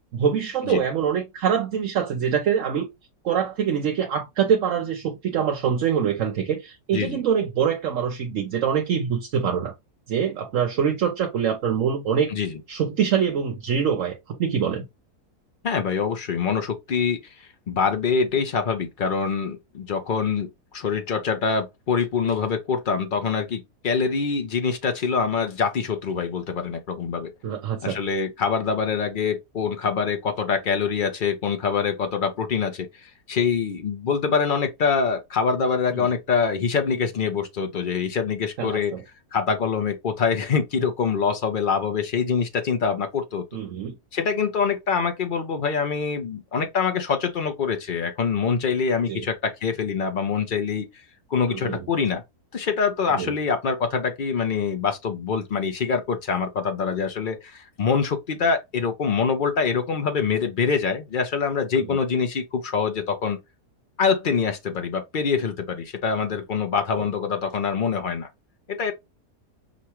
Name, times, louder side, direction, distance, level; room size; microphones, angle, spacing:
voice 1, 0.1-2.9 3.2-9.7 10.1-12.3 12.7-14.9 27.4-28.0 38.6-39.0 43.5-43.9 49.1-49.2 51.5-51.8 53.2-53.3 61.8-61.9 66.9-67.1, right 7 dB, 60° right, 0.9 m, -24 dB
voice 2, 12.3-12.6 15.6-27.3 27.8-38.9 39.3-43.4 44.1-50.9 51.3-52.2 52.5-63.4 64.0-68.3 68.7-68.9, left 5 dB, 70° left, 0.4 m, -25 dB
6.2 x 2.2 x 2.9 m
omnidirectional pair, 1.8 m